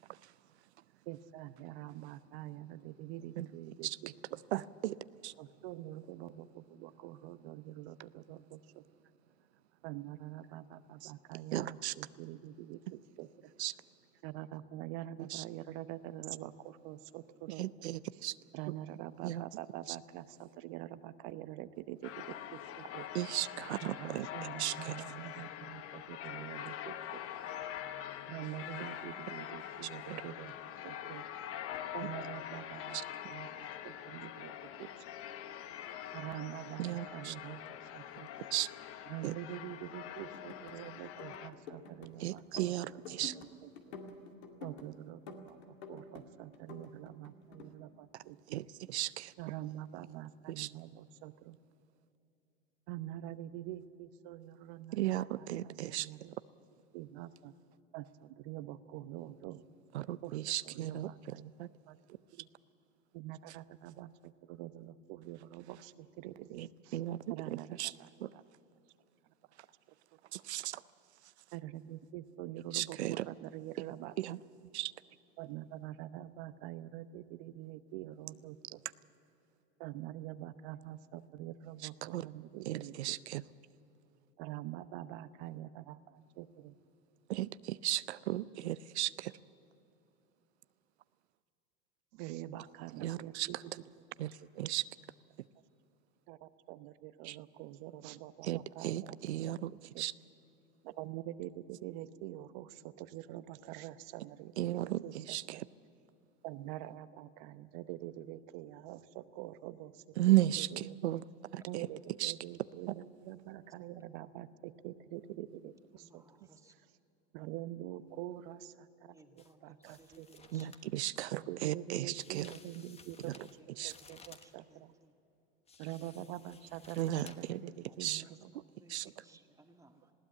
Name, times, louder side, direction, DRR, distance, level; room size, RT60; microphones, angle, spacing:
voice 1, 1.1-4.6 5.4-8.8 9.8-13.3 14.2-17.6 18.5-23.1 23.8-27.2 28.3-30.5 30.8-31.2 31.9-33.0 33.3-34.9 36.1-38.3 39.1-42.8 43.2-43.3 43.6-43.9 44.6-48.6 49.4-51.6 52.9-56.3 56.9-57.5 57.9-59.6 60.2-60.4 60.6-61.5 61.9-62.5 63.1-67.0 67.3-68.4 71.5-73.0 73.3-74.1 75.4-78.8 79.8-83.2 84.4-86.0 86.4-86.8 92.1-93.6 94.2-94.7 96.3-99.2 99.7-100.0 100.8-105.6 106.4-111.0 111.7-116.5 117.3-120.5 121.3-123.5 123.8-124.9 125.8-128.6 129.0-129.1, right 14 dB, 60° right, 14 dB, 0.9 m, -46 dB
voice 2, 4.5-5.0 5.2-5.3 11.0-11.1 11.5-11.9 13.6-13.7 15.2-15.4 17.6-18.4 19.2-19.5 19.9-20.0 23.1-24.3 24.6-25.0 32.9-33.0 36.8-37.4 38.5-38.7 39.2-39.3 42.2-43.4 48.5-49.3 50.5-50.7 54.9-56.1 59.9-61.7 66.6-67.9 68.2-68.3 70.3-70.8 72.7-73.3 74.2-74.4 74.7-74.9 82.1-82.3 82.7-83.4 87.3-89.3 93.0-93.5 94.2-94.3 94.6-94.8 97.2-97.4 98.4-100.1 104.6-105.7 110.2-111.2 111.5-111.9 112.2-112.3 112.9-113.0 119.9-120.0 120.5-122.5 123.2-123.3 123.8-123.9 127.0-127.6 128.0-128.2 128.9-129.1, right 14 dB, 85° right, 17 dB, 0.6 m, -35 dB
sound 1, 22.0-41.5, left 10 dB, 45° left, 1.1 m, -44 dB
sound 2, 40.2-40.8 41.0-42.1 42.4-43.5 43.8-44.9 45.3-46.3 46.5-47.7, left 4 dB, 80° left, 2.3 m, -49 dB
voice 3, 116.0-116.7 119.1-120.7 123.3-125.1 127.8-128.0 128.2-128.4 128.8-130.1, right 3 dB, 10° right, 4 dB, 1.9 m, -63 dB
sound 3, 119.4-119.5 119.8-120.9 122.1-124.5 125.7-127.6 127.9-128.0, left 5 dB, 20° left, 1.2 m, -58 dB
20.5 x 16.0 x 8.5 m, 2.9 s
hypercardioid pair, 95°, 32 cm